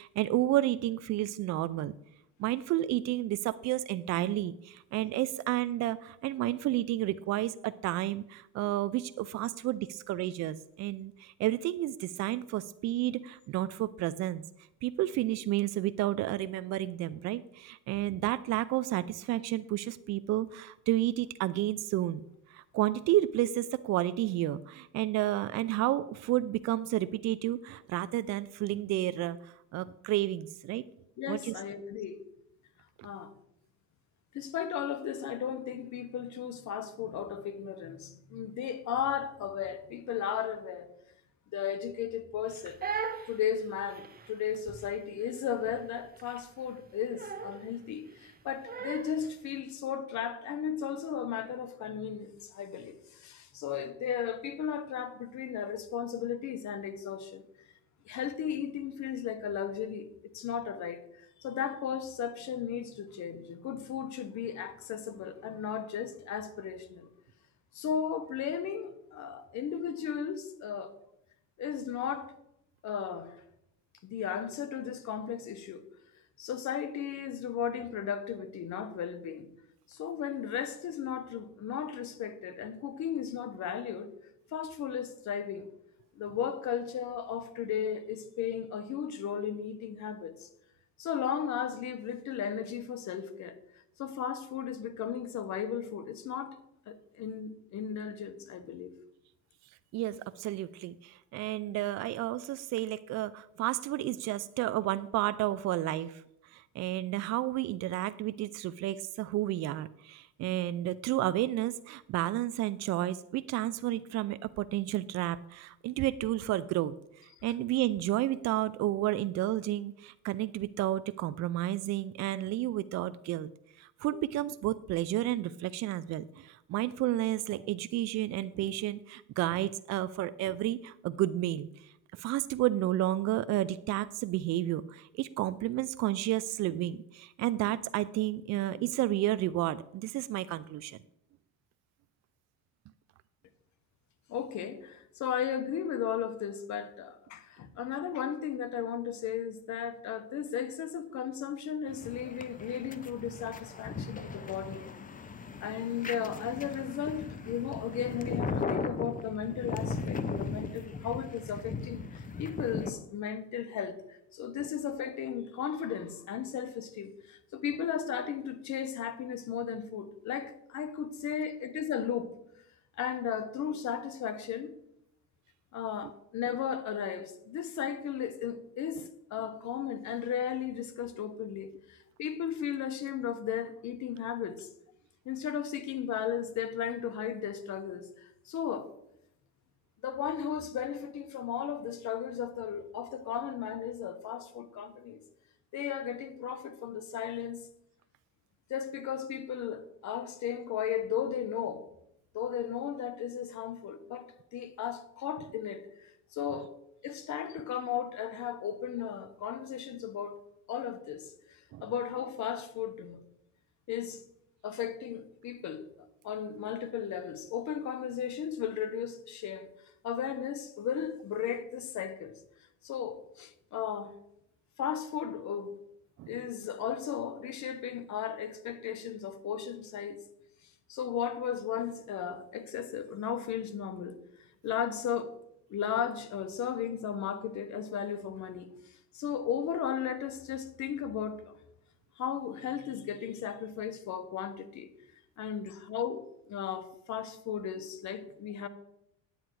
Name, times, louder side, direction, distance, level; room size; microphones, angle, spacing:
voice 1, 0.0-1.9 2.4-14.4 14.8-22.2 22.5-30.8 31.3-31.6 99.9-123.5 123.8-141.0 160.5-160.6 164.6-164.7 178.9-179.0 211.7-211.8 226.2-226.4, right 14 dB, 50° right, 0.4 m, -31 dB
voice 2, 31.2-32.2 33.0-33.3 34.3-40.9 41.5-42.8 43.3-57.4 58.0-60.1 60.3-67.1 67.7-70.9 71.6-72.3 72.8-73.4 74.0-75.8 76.4-79.5 79.9-84.1 84.5-85.7 86.1-90.5 91.0-93.6 94.0-96.6 96.9-98.9 144.3-154.8 155.6-172.3 173.0-174.7 175.7-184.7 185.2-188.9 190.0-195.2 195.7-197.6 198.7-201.8 202.3-206.7 207.0-210.4 210.7-213.2 213.9-214.2 214.6-219.7 220.0-222.3 222.8-224.1 224.8-225.8 226.3-230.2 230.9-234.2 234.6-235.3 235.7-238.7 239.1-241.6 242.2-244.9 245.4-248.7, left 9 dB, 50° left, 1.2 m, -35 dB
Crying sobbing, 42.4-49.3, right 6 dB, 25° right, 0.9 m, -40 dB
sound 1, 151.9-162.9, left 5 dB, 20° left, 0.7 m, -37 dB
9.6 x 9.0 x 4.7 m
cardioid pair, 110°, 36 cm